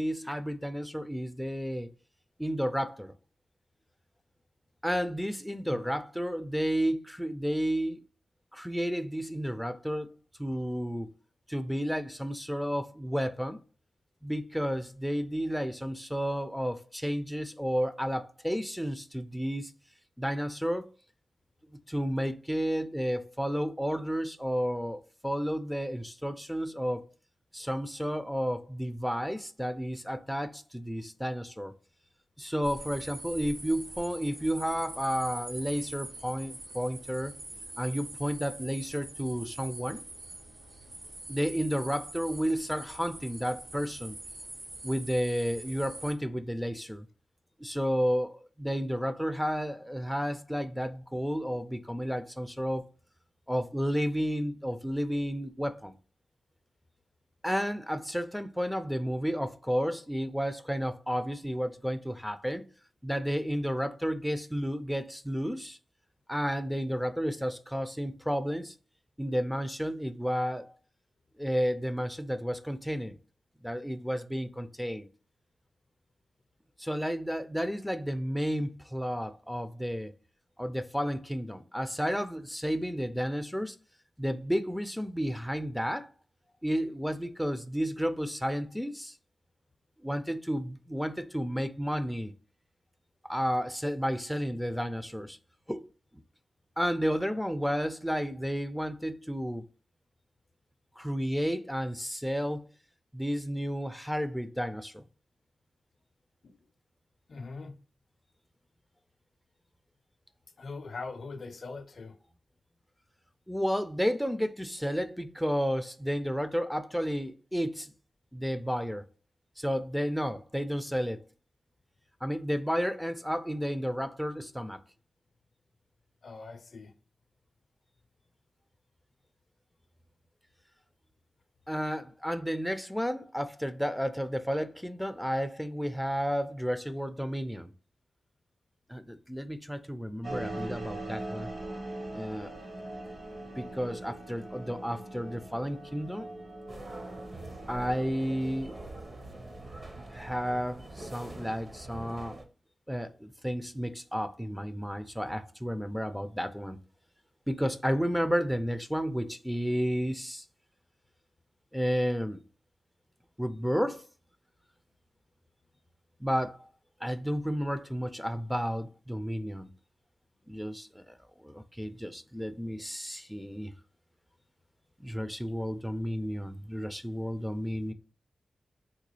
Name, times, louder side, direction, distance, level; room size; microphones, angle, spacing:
voice 1, 0.0-1.9 2.4-3.1 4.8-8.0 8.5-10.1 10.4-11.1 11.5-13.6 14.2-19.7 20.2-20.9 21.7-27.1 27.5-31.7 32.4-37.3 37.8-40.0 41.3-44.2 44.8-47.1 47.6-52.8 53.5-55.9 57.4-62.6 63.0-65.8 66.3-68.7 69.2-70.7 71.4-73.2 73.6-75.1 76.8-80.1 80.6-83.8 84.2-86.1 86.6-89.2 90.0-92.3 93.2-95.4 95.7-95.9 96.8-99.6 101.0-102.7 103.1-105.0 113.5-117.9 118.3-119.0 119.6-121.2 122.2-124.8 131.7-137.7 138.9-141.5 142.1-142.5 143.6-146.3 147.7-148.8 150.1-152.4 152.9-156.8 157.5-160.4 161.7-162.4 163.4-164.1 166.2-166.7 167.0-169.7 170.5-171.2 171.4-173.7 175.0-177.9, equal, ahead, 0.3 m, -32 dB
sound 1, 32.6-46.1, right 2 dB, 85° right, 1.0 m, -44 dB
voice 2, 107.3-107.8 110.6-112.2 126.2-126.9, left 3 dB, 65° left, 0.4 m, -41 dB
sound 2, 140.2-151.0, right 1 dB, 60° right, 1.1 m, -42 dB
sound 3, 146.7-152.4, right 2 dB, 40° right, 0.7 m, -44 dB
3.8 x 2.3 x 3.1 m
cardioid pair, 55°, 0 cm